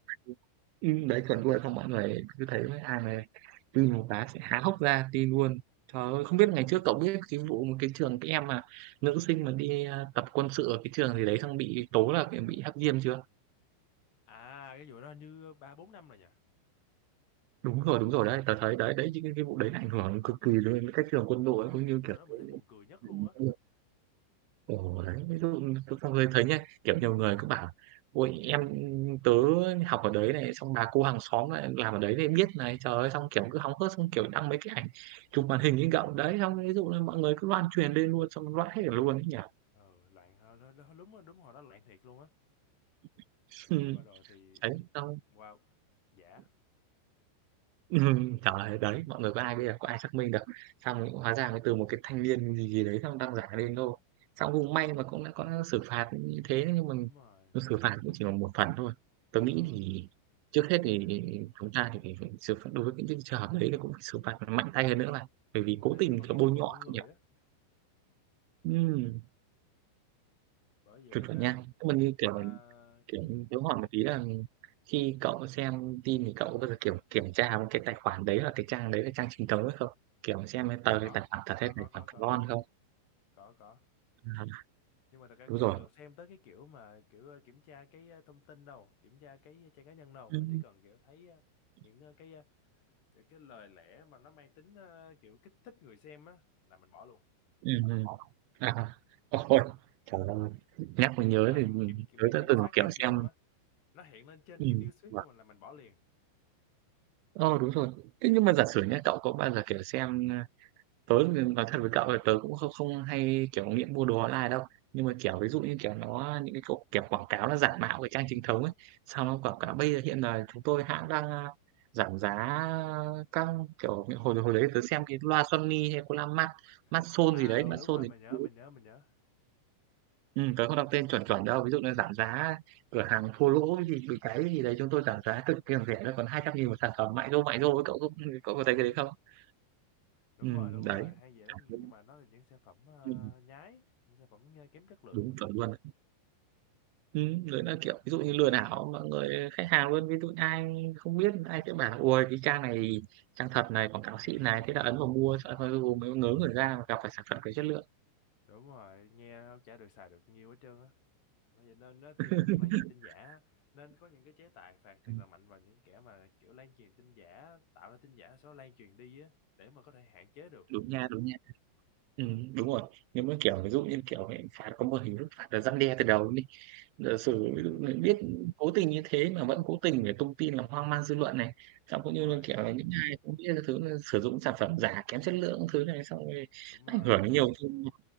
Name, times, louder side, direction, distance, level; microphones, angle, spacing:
voice 1, 0.8-5.6 5.9-13.2 17.6-22.6 23.1-23.6 24.7-39.5 43.5-44.0 44.6-45.2 47.9-54.0 54.4-57.1 57.5-59.0 59.3-60.1 60.5-65.3 65.5-67.0 68.6-69.2 71.1-72.6 73.1-74.5 74.9-79.9 80.2-81.9 82.2-82.6 84.3-84.6 85.5-85.8 90.3-90.6 97.6-98.2 98.6-99.0 99.3-99.8 100.1-103.3 104.6-104.8 105.1-105.2 107.4-110.5 111.1-114.7 114.9-121.5 121.9-128.5 130.4-132.6 132.9-139.2 140.4-141.1 141.5-141.9 143.1-143.3 145.1-145.8 147.1-153.1 153.4-157.8 162.2-162.9 165.1-165.2 170.7-171.4 172.2-187.9, right 20 dB, 85° right, 3.1 m, -30 dB
voice 2, 14.3-16.4 21.4-23.4 39.8-42.3 43.8-44.6 45.0-45.6 46.1-46.5 57.0-57.5 59.5-59.8 60.8-61.1 65.6-67.2 70.8-71.6 72.3-73.1 76.5-76.7 80.5-80.7 81.0-81.2 81.6-82.5 83.4-83.8 85.1-91.4 91.8-92.5 93.1-97.2 101.4-103.3 103.9-106.0 124.3-124.6 127.3-129.1 138.7-139.0 140.4-145.4 154.2-154.7 155.4-155.9 158.5-161.0 161.5-163.5 163.7-170.7 177.5-177.8 182.0-182.5 186.7-187.2, left 7 dB, 60° left, 5.9 m, -54 dB
omnidirectional pair, 5.4 m